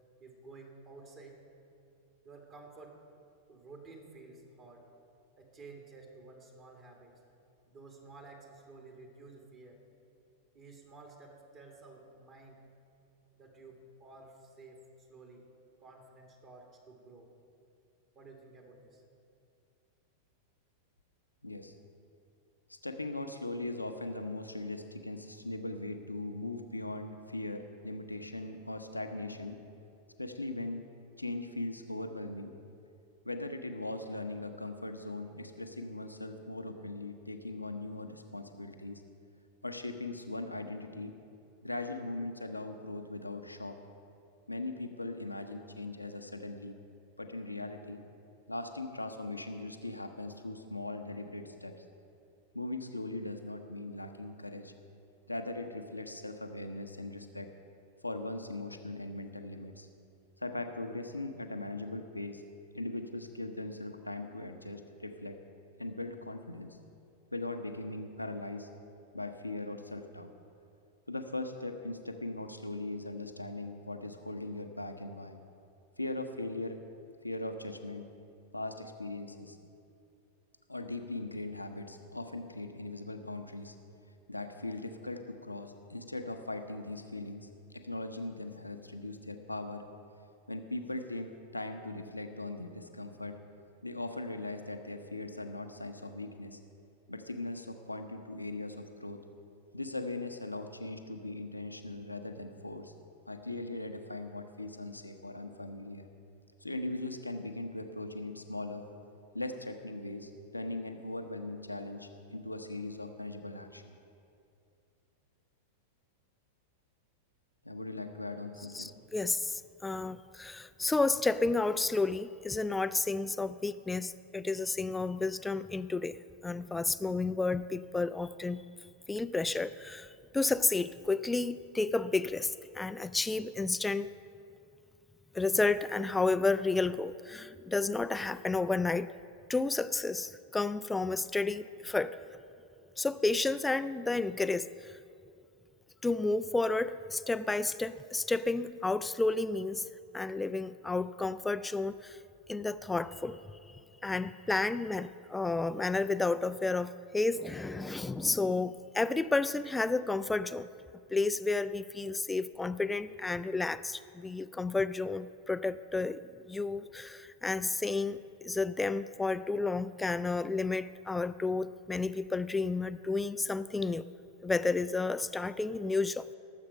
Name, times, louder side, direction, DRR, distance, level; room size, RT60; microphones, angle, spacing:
voice 1, 0.2-1.4 2.2-3.0 3.5-4.9 5.4-7.2 7.7-9.8 10.5-12.6 13.4-15.5 15.8-17.3 18.2-19.0, right 3 dB, 35° right, 1 dB, 2.0 m, -53 dB
voice 2, 21.4-21.7 22.7-29.6 30.2-30.8 31.2-32.5 33.2-39.0 39.6-41.1 41.6-43.8 44.5-46.7 47.2-48.0 48.5-51.8 52.5-54.7 55.3-57.5 58.0-59.9 60.4-62.4 62.7-65.4 65.8-66.8 67.3-68.7 69.1-70.3 71.1-75.4 76.0-76.8 77.2-78.1 78.5-79.6 80.7-83.7 84.3-87.5 87.7-89.8 90.5-93.4 93.8-96.6 97.1-99.2 99.7-102.9 103.3-106.1 106.6-108.8 109.3-113.9 117.6-118.9, left 2 dB, 85° left, 6 dB, 0.8 m, -39 dB
voice 3, 118.7-126.2 126.4-128.6 129.1-134.1 135.3-139.1 139.5-142.2 143.0-145.0 146.0-149.8 150.1-152.2 152.5-153.4 154.0-160.7 161.1-166.2 166.5-174.1 174.4-176.3, left 3 dB, 10° left, 14 dB, 0.3 m, -31 dB
18.5 x 7.6 x 5.6 m, 2.6 s
figure-of-eight pair, 90°, 0 cm